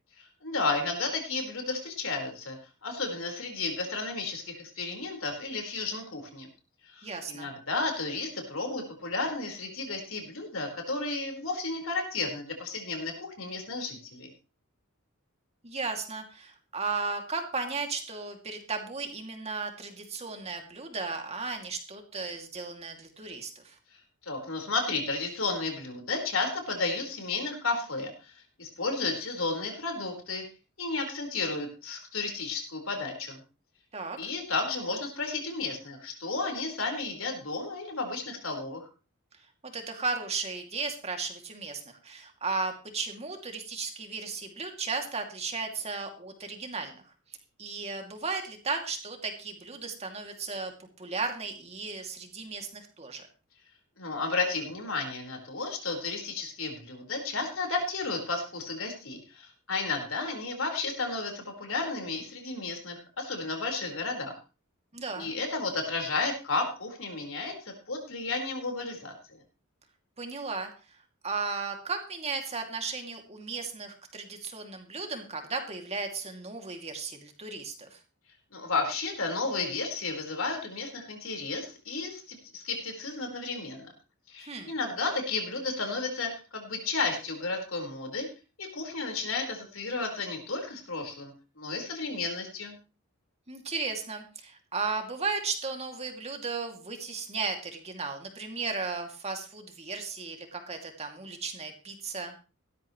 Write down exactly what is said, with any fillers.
Да, иногда такие блюда встречаются, особенно среди гастрономических экспериментов или фьюжн-кухни. Ясно. Иногда туристы пробуют популярные среди гостей блюда, которые вовсе не характерны для повседневной кухни местных жителей. Ясно. А как понять, что перед тобой именно традиционное блюдо, а не что-то сделанное для туристов? Так, ну смотри, традиционные блюда часто подают в семейных кафе, используют сезонные продукты и не акцентируют туристическую подачу. Так. И также можно спросить у местных, что они сами едят дома или в обычных столовых. Вот это хорошая идея спрашивать у местных. А почему туристические версии блюд часто отличаются от оригинальных? И э, бывает ли так, что такие блюда становятся популярны и среди местных тоже? Ну, обрати внимание на то, что туристические блюда часто адаптируют под вкусы гостей, а иногда они вообще становятся популярными и среди местных, особенно в больших городах. И Да, это вот отражает, как кухня меняется под влиянием глобализации. поняла. А как меняется отношение у местных к традиционным блюдам, когда появляются новые версии для туристов? Ну, вообще-то новые версии вызывают у местных интерес и степ- скептицизм одновременно. Хм, Иногда такие блюда становятся как бы частью городской моды, и кухня начинает ассоциироваться не только с прошлым, но и с современностью. интересно. А бывает, что новые блюда вытесняют оригинал, например, э, фастфуд-версии или какая-то там уличная пицца?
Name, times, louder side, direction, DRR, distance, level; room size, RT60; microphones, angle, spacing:
voice 1, 0.2-2.6 2.8-6.5 6.8-14.3 24.3-30.4 30.8-33.4 34.2-38.8 54.0-64.4 65.1-69.1 78.5-83.9 84.3-88.3 88.6-92.8, left 3 dB, 70° left, 3 dB, 4.6 m, -33 dB
voice 2, 7.0-7.5 15.6-23.8 33.9-34.2 39.6-47.0 47.6-50.7 51.0-53.3 64.9-65.3 70.2-70.7 71.2-78.0 84.4-84.8 93.5-102.3, right 4 dB, 30° right, 4 dB, 2.6 m, -35 dB
16.5 x 13.0 x 3.2 m, 0.32 s
head